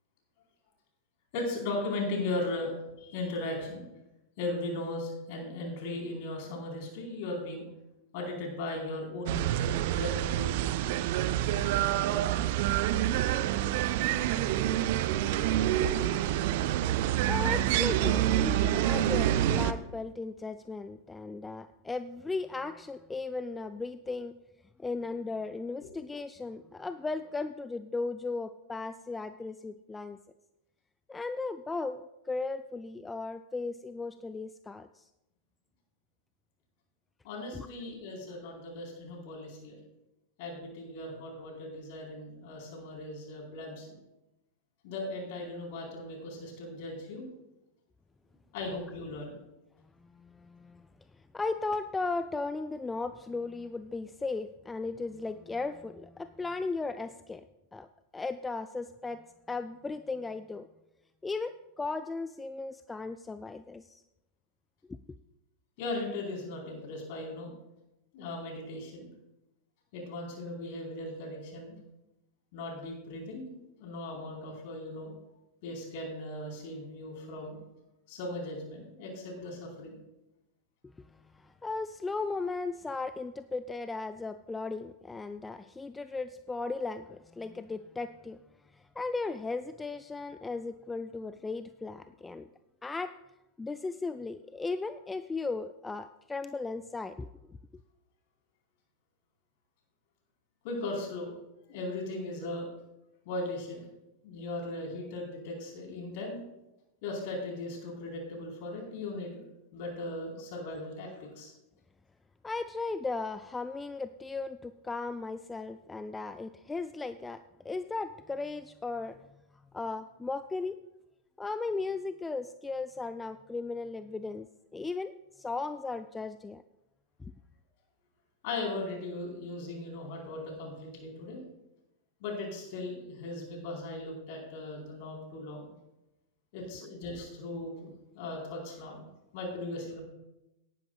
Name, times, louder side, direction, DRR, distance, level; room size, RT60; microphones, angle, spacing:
voice 1, 1.3-3.8 4.4-7.6 8.1-10.5 25.8-25.9 37.2-39.8 40.4-43.9 44.8-47.3 48.5-49.4 65.8-67.5 68.1-69.1 69.9-71.8 72.5-73.5 73.8-75.1 75.6-77.6 78.1-80.0 100.6-101.4 101.7-102.7 103.2-103.9 104.2-106.4 107.0-109.4 109.7-111.5 128.4-131.4 132.2-135.7 136.5-139.1 139.3-140.0, left 2 dB, 50° left, 0 dB, 4.3 m, -38 dB
sound 1, 9.3-19.7, right 12 dB, 50° right, 0.5 m, -27 dB
voice 2, 17.1-24.3 24.8-30.2 31.1-35.1 50.2-50.8 51.3-57.4 57.7-57.9 58.1-60.7 61.2-64.0 64.9-65.0 81.3-88.4 88.7-92.5 92.8-93.1 93.6-97.6 112.4-119.2 119.7-120.8 121.4-126.6 127.2-127.3, left 3 dB, 10° left, 11 dB, 0.3 m, -36 dB
18.0 x 10.5 x 2.4 m, 0.94 s
figure-of-eight pair, 90°, 0 cm